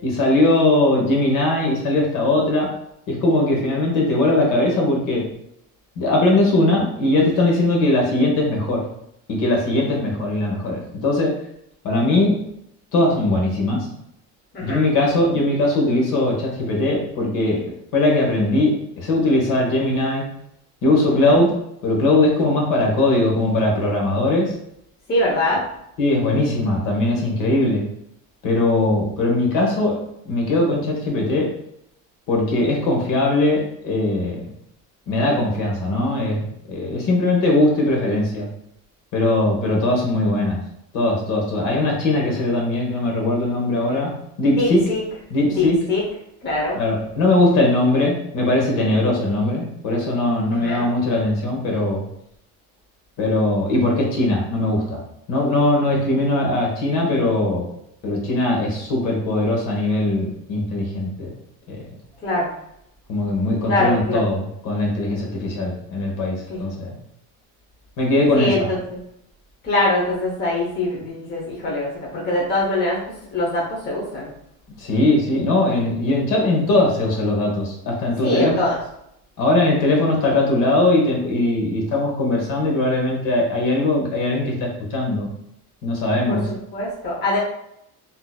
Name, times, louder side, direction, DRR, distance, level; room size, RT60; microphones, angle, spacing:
voice 1, 0.0-2.7 3.1-5.2 6.0-8.8 9.3-11.3 11.8-12.4 12.9-13.9 14.6-17.6 17.9-20.3 20.8-21.5 21.8-24.5 26.0-27.8 28.4-30.0 30.3-31.5 32.3-34.5 35.1-38.5 39.1-40.6 40.9-44.8 45.3-45.8 46.8-52.0 53.2-55.0 55.3-57.7 58.0-61.3 61.7-61.8 63.1-66.9 68.0-68.7 74.8-78.6 79.4-85.3 85.8-86.5, left 2 dB, 55° left, -1 dB, 1.2 m, -20 dB
voice 2, 14.5-14.8 25.1-25.6 44.6-45.0 45.6-46.0 46.4-46.8 50.6-50.9 62.2-62.5 63.7-64.2 66.5-66.6 68.3-69.0 69.6-73.0 73.3-74.3 78.2-78.8 86.3-86.4 86.7-87.4, left 2 dB, 25° left, -4 dB, 0.9 m, -23 dB
3.7 x 2.8 x 2.3 m, 0.78 s
cardioid pair, 150°, 39 cm